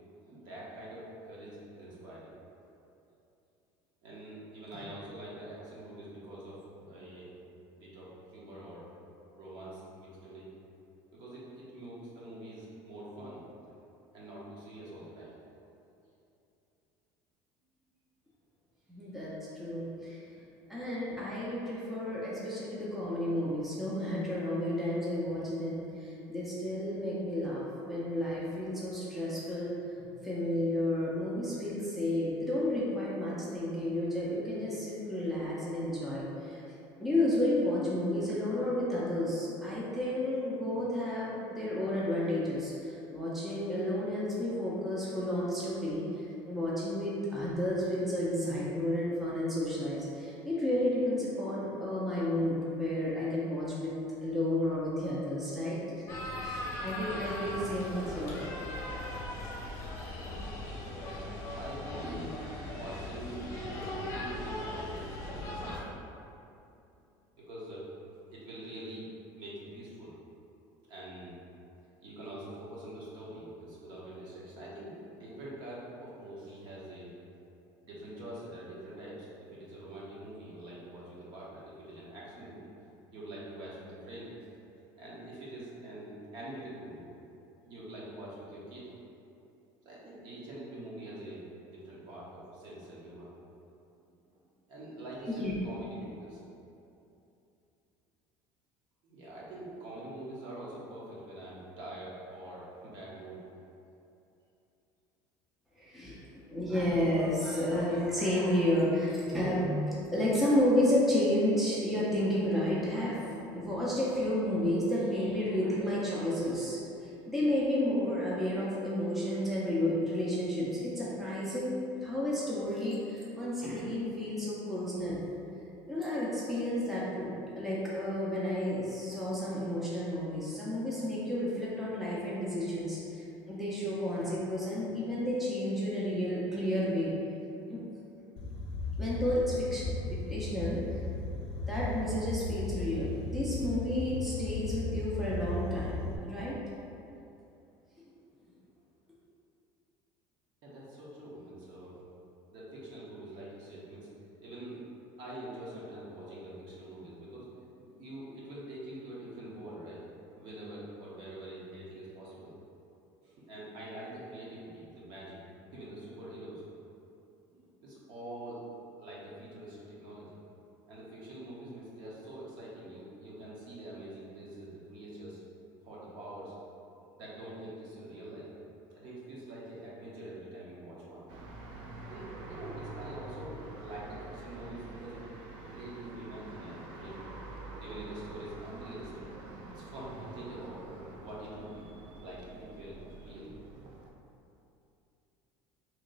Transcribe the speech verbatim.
That kind of courage is inspiring. And even I also like the action movies because of a bit of humor or romance mixed with it, because it, it makes the movies more fun and not too serious all the time. That's true. And I prefer especially the comedy movies. No matter how many times I watch them, they still make me laugh. When life feels so stressful, familiar, movies feel safe. They don't require much thinking. You, ju- you can just sit, relax, and enjoy. Do you usually watch movies alone or with others? I think both have their own advantages. Watching alone helps me focus full on the story. Watching with others brings an excitement and fun and socialize. It really depends upon uh, my mood where I can watch with alone or with the others, right? I think I feel the same with you. I find watching movies alone interesting because uh, it will really make you peaceful, and you can also focus on the story means without any distraction. I think different kind of movie has a different choices. There are different types. If it is a romantic movie, you will like to watch with a partner. If it is an action movie, you would like to watch with a friend. And if it is an animated movie, you would like to watch with your kid. So I think each and every movie has a different part of sense and humor. And like you said, comedy movies. Yeah, I think comedy movies are also perfect when I'm tired or bad mood. Yes, uh, same here. Um, like some movies have changed your thinking, right? Have watched a few movies that made me rethink my choices. They made me more aware of emotions and rela- relationships. It's surprising how a story on screen feels so personal. You know, I've experienced that too. Like uh, when I saw some emotional movies. Some movies make you reflect on life and decisions. They show consequences and even they change you in a real, clear way. Even though it's fict- fictional, that messages feels real. This movie stays with you for a long time, right? Yeah, that's so true. Means uh, the fictional movies, like you said, means even I enjoy sometimes watching the fictional movies because you it will take you into a different world, right? Whenever or wherever it, anything is possible, and I like the creativity, the magic, even the superheroes. It's all like the futuristic technology, and the fictional movies means they are so exciting. You you can see the amazing places, the creatures, or the powers that don't exist in real life. I think it feels like an adventure every time you watch one. And you know, means I also like the fiction movies because they use imagination and creativity. Even if the story is unrealistic, it's fun to think about what it would be like if it were real.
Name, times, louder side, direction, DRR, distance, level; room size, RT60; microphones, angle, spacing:
voice 1, 0.3-2.3 4.0-7.3 7.7-8.8 9.3-10.5 11.1-13.4 14.1-15.3 61.1-66.1 67.4-67.8 68.3-69.0 69.4-70.1 70.9-71.3 72.0-77.1 77.8-82.6 83.1-84.3 85.0-87.0 87.7-88.9 89.8-93.3 94.3-96.4 99.0-103.4 105.8-106.4 150.6-152.0 152.5-154.1 154.4-154.8 155.2-157.5 157.8-160.0 160.4-162.5 163.2-165.4 165.7-166.6 167.5-168.6 169.0-170.4 170.9-175.4 175.8-176.5 177.1-178.5 178.9-181.2 182.1-185.2 185.7-187.2 187.8-189.2 189.7-190.8 191.2-191.8 192.2-193.6, right 1 dB, 55° right, -6 dB, 1.0 m, -45 dB
voice 2, 18.9-20.2 20.7-29.7 30.2-36.6 37.0-53.9 54.2-56.1 56.4-58.3 95.2-95.5 105.8-106.2 106.5-113.2 113.5-121.7 122.0-125.2 125.9-137.1 137.7-137.8 139.0-141.0 141.7-146.6, left 1 dB, 5° right, -8 dB, 0.5 m, -31 dB
sound 1, 56.1-65.8, left 1 dB, 35° left, 0.8 m, -39 dB
sound 2, 138.4-146.2, left 2 dB, 90° left, 0.4 m, -36 dB
sound 3, 181.3-194.1, right 2 dB, 75° right, 0.5 m, -46 dB
3.0 x 2.8 x 3.8 m, 2.8 s
cardioid pair, 160°, 9 cm